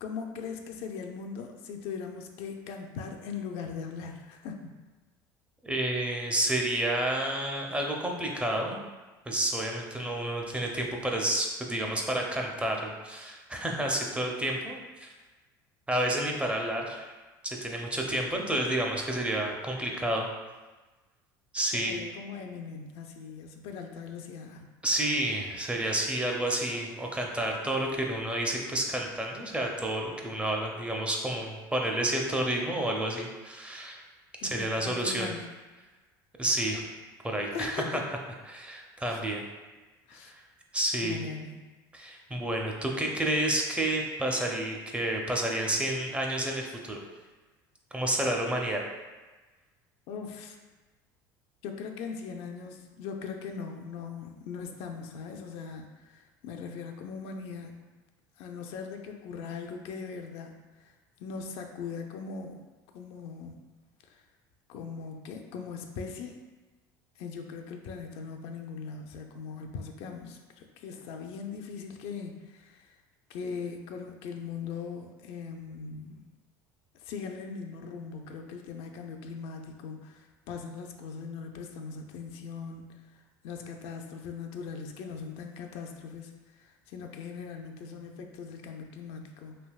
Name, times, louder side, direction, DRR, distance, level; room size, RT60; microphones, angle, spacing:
voice 1, 0.0-4.7 21.8-24.7 34.4-35.5 37.5-38.0 39.1-39.3 40.1-40.3 41.0-41.5 50.1-50.6 51.6-57.8 58.4-60.9 61.2-62.6 62.9-63.6 64.1-64.2 64.7-66.4 67.2-72.9 73.3-76.2 77.0-82.9 83.4-86.3 86.6-89.6, left 5 dB, 65° left, 4 dB, 0.4 m, -40 dB
voice 2, 5.6-8.8 9.3-15.1 15.9-17.1 17.4-20.3 21.5-22.0 24.8-34.0 34.4-35.3 36.4-36.9 37.2-38.0 38.5-39.4 40.2-40.4 40.7-41.2 41.9-47.0 47.9-48.8, right 1 dB, 10° right, 1 dB, 0.5 m, -30 dB
3.3 x 2.7 x 2.3 m, 1.2 s
supercardioid pair, 90°, 10 cm